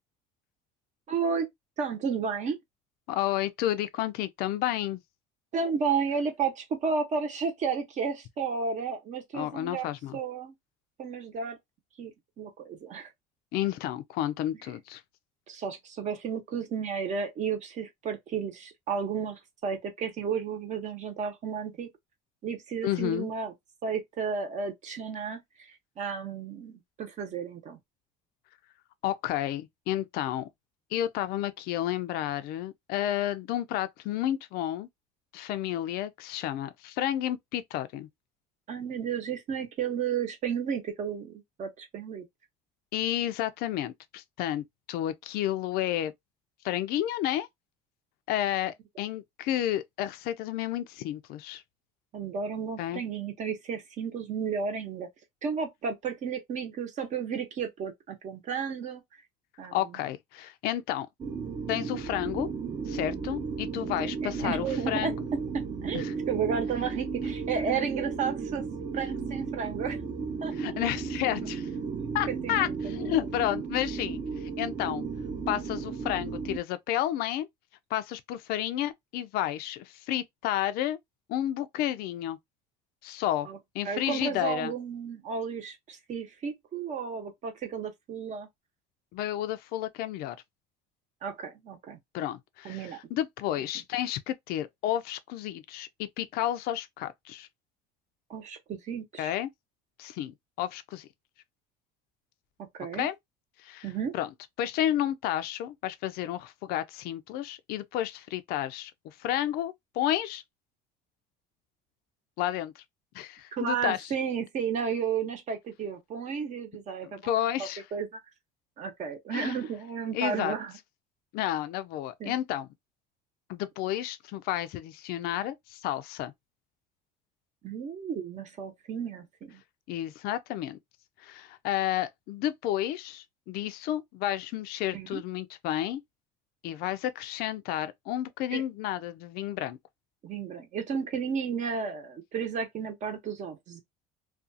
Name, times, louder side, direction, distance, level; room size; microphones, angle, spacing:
voice 1, 1.1-1.5 1.8-2.6 5.5-9.9 10.1-10.5 11.0-11.6 12.0-12.1 12.4-13.1 15.5-21.9 22.4-23.5 23.8-27.8 38.7-42.3 52.1-55.1 55.4-59.0 59.6-60.0 64.4-68.6 68.9-70.0 70.4-70.5 72.3-73.2 83.4-83.6 83.8-88.5 91.2-92.0 92.6-93.0 98.3-99.3 102.6-103.1 103.8-104.1 113.5-117.3 117.6-118.2 118.8-120.8 122.2-122.3 127.6-129.6 134.9-135.2 138.5-138.6 140.2-143.8, right 6 dB, 45° right, 0.9 m, -33 dB
voice 2, 3.1-5.0 9.3-10.2 13.5-15.0 22.8-23.3 29.0-30.5 30.9-34.9 35.3-38.1 42.9-46.1 46.6-47.5 48.3-51.6 52.8-53.0 59.7-61.1 61.7-62.5 62.9-65.2 65.9-66.1 70.6-71.7 72.1-75.0 75.5-77.5 77.9-81.0 81.3-82.4 83.0-83.5 83.7-84.7 89.1-90.4 92.1-97.5 99.2-99.5 100.0-101.1 102.9-103.1 103.6-103.9 104.1-104.3 104.6-110.4 112.4-112.8 113.1-114.1 117.2-117.8 119.3-119.6 120.1-120.5 121.3-122.7 123.5-126.3 129.9-130.8 131.2-136.0 136.6-139.8, left 12 dB, 65° left, 0.4 m, -31 dB
sound 1, 61.2-76.6, right 5 dB, 25° right, 0.5 m, -34 dB
2.4 x 2.3 x 2.6 m
cardioid pair, 115°, 17 cm